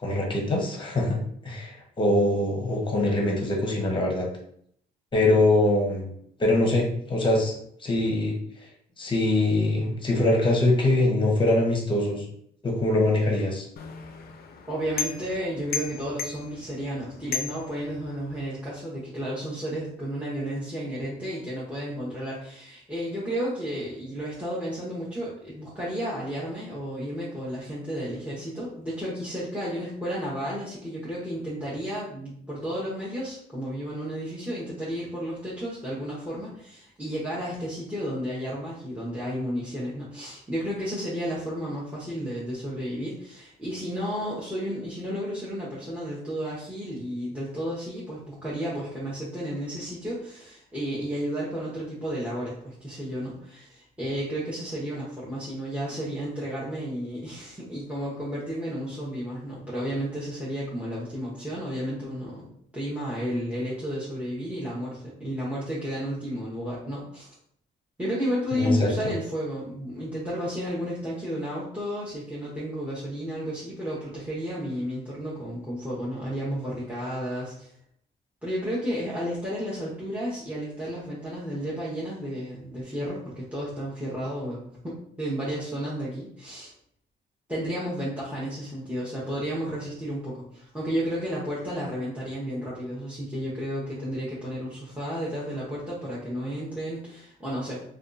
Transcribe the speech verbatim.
con raquetas o, o con elementos de cocina, la verdad. Pero, pero no sé, o sea, s- si, si, si fuera el caso de que no fueran amistosos, ¿tú cómo lo manejarías? Obviamente, yo creo que todos los zombies serían hostiles, ¿no? Poniéndonos en el caso de que, claro, son seres con una violencia inherente y que no pueden controlar. Eh, yo creo que, y lo he estado pensando mucho, eh, buscaría aliarme o irme con la gente del ejército. De hecho, aquí cerca hay una escuela naval, así que yo creo que intentaría, mm, por todos los medios, como vivo en un edificio, intentaría ir por los techos de alguna forma y llegar a este sitio donde hay armas y donde hay municiones, ¿no? Yo creo que esa sería la forma más fácil de de sobrevivir. Y si no soy un, y si no logro ser una persona del todo ágil y del todo así, pues buscaría pues que me acepten en ese sitio y, y ayudar con otro tipo de labores, pues qué sé yo, ¿no? Eh, creo que esa sería una forma, si no ya sería entregarme y, y como convertirme en un zombie más, ¿no? Pero obviamente esa sería como la última opción, obviamente uno prima el, el hecho de sobrevivir y la muerte, y la muerte queda en último lugar, ¿no? Yo creo que igual podría usar Exacto. el fuego, mm, intentarlo así en algún estanque de un auto, si es que no tengo gasolina, algo así, pero protegería mi, mi entorno con, con fuego, ¿no? Haríamos barricadas. Pero yo creo que al estar en las alturas y al estar las ventanas del depa llenas de, de fierro, porque todo está enfierrado en varias zonas de aquí, tendríamos ventaja en ese sentido, o sea, podríamos resistir un poco. Aunque yo creo que la puerta la reventarían bien rápido, así que yo creo que tendría que poner un sofá detrás de la puerta para que no entren, o no sé.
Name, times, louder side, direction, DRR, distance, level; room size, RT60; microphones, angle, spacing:
voice 1, 0.0-1.2 1.4-4.3 5.1-6.1 6.4-7.5 7.8-8.4 9.0-12.2 12.6-13.7 68.5-68.9, left 2 dB, 25° left, 1 dB, 0.8 m, -23 dB
sound 1, 13.8-18.5, left 7 dB, 50° left, 0.4 m, -36 dB
voice 2, 14.7-62.4 62.7-67.3 68.0-77.7 78.4-86.7 87.5-97.8, equal, 5° right, -8 dB, 0.8 m, -32 dB
2.7 x 2.3 x 2.5 m, 0.67 s
cardioid pair, 90°, 20 cm